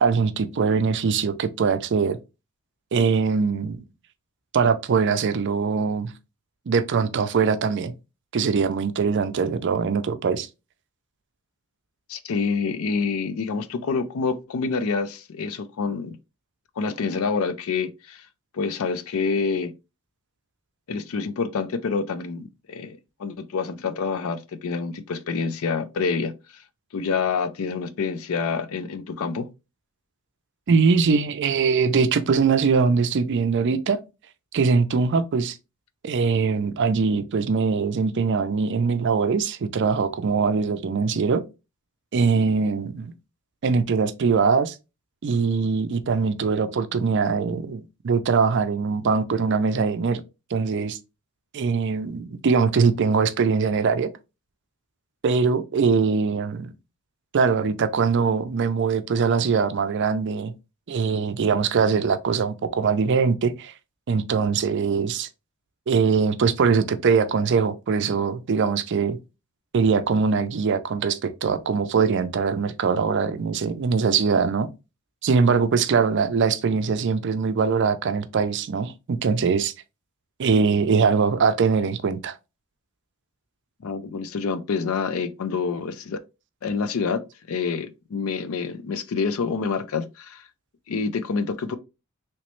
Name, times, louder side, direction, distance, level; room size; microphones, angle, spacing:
voice 1, 0.0-2.2 2.9-3.8 4.5-6.1 6.7-7.9 8.3-10.5 30.7-34.0 34.5-35.6 36.0-41.4 42.1-43.1 43.6-44.8 45.2-50.2 50.5-51.0 51.5-54.1 55.2-56.7 57.3-60.5 60.9-63.7 64.1-65.3 65.9-69.2 69.7-74.7 75.2-79.7 80.4-82.4, right 5 dB, 55° right, 0.4 m, -22 dB
voice 2, 12.1-16.2 16.8-18.3 18.5-19.7 20.9-26.3 26.9-29.5 83.8-86.2 86.6-90.4 90.9-91.8, left 5 dB, 70° left, 0.4 m, -27 dB
3.1 x 3.0 x 3.0 m
head